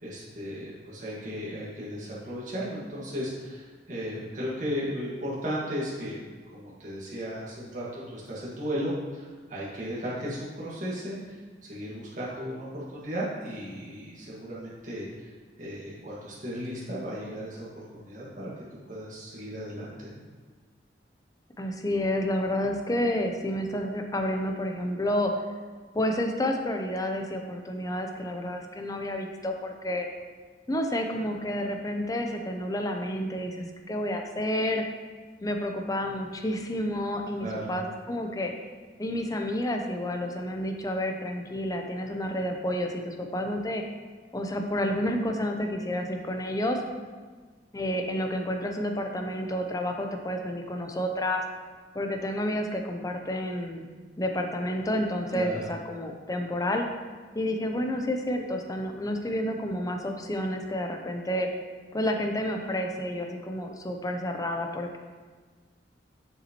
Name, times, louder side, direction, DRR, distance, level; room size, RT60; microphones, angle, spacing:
voice 1, 0.0-6.2 6.5-15.3 15.6-20.2 37.4-37.7 55.3-55.6, equal, 45° right, -7 dB, 1.7 m, -35 dB
voice 2, 21.6-25.3 25.9-30.1 30.7-34.8 35.4-38.5 39.0-43.8 44.3-46.8 47.7-51.4 51.9-53.9 54.2-56.9 57.3-61.5 61.9-65.0, left 1 dB, 20° left, 3 dB, 0.6 m, -30 dB
7.2 x 6.8 x 3.0 m, 1.5 s
head